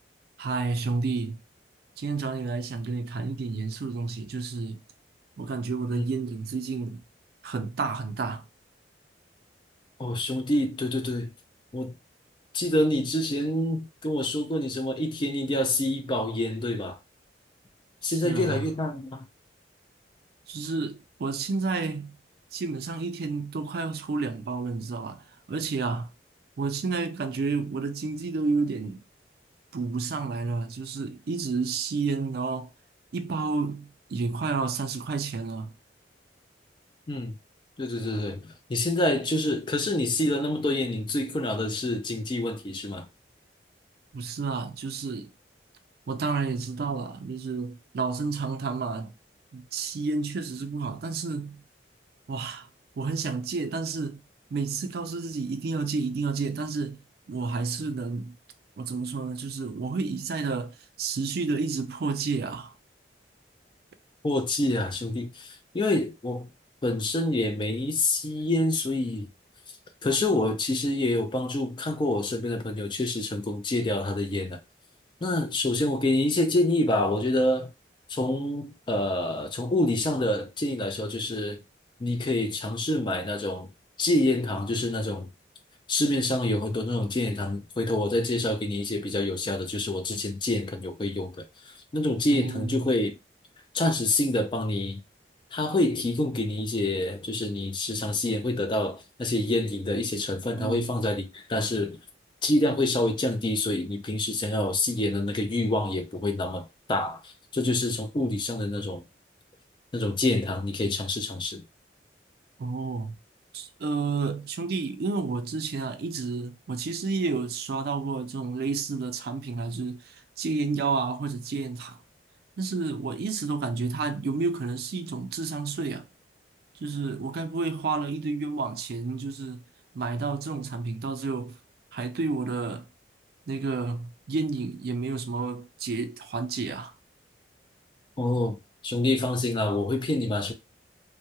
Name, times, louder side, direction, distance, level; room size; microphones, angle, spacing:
voice 1, 0.4-1.4 2.0-4.8 5.4-7.0 7.4-8.4 18.0-18.7 20.5-22.2 22.5-26.1 26.6-29.0 29.7-32.7 33.1-35.7 44.1-45.3 46.1-49.1 49.5-51.6 52.3-52.7 53.0-54.2 54.5-57.0 57.3-58.3 58.8-62.7 92.3-92.8 100.5-100.9 112.6-113.1 113.5-122.0 122.6-126.1 126.7-129.6 129.9-131.6 131.9-132.9 133.5-136.9, right 4 dB, 60° right, 0.4 m, -30 dB
voice 2, 10.0-11.3 11.7-11.9 12.5-17.0 18.0-19.2 37.1-37.4 37.8-43.1 64.2-66.5 66.8-69.3 70.0-74.6 75.2-77.7 78.1-81.6 82.0-83.7 84.0-85.3 85.9-93.1 93.7-95.0 95.5-102.0 102.4-109.0 109.9-111.6 138.2-140.5, left 1 dB, 25° left, 0.4 m, -27 dB
2.2 x 2.0 x 2.8 m
head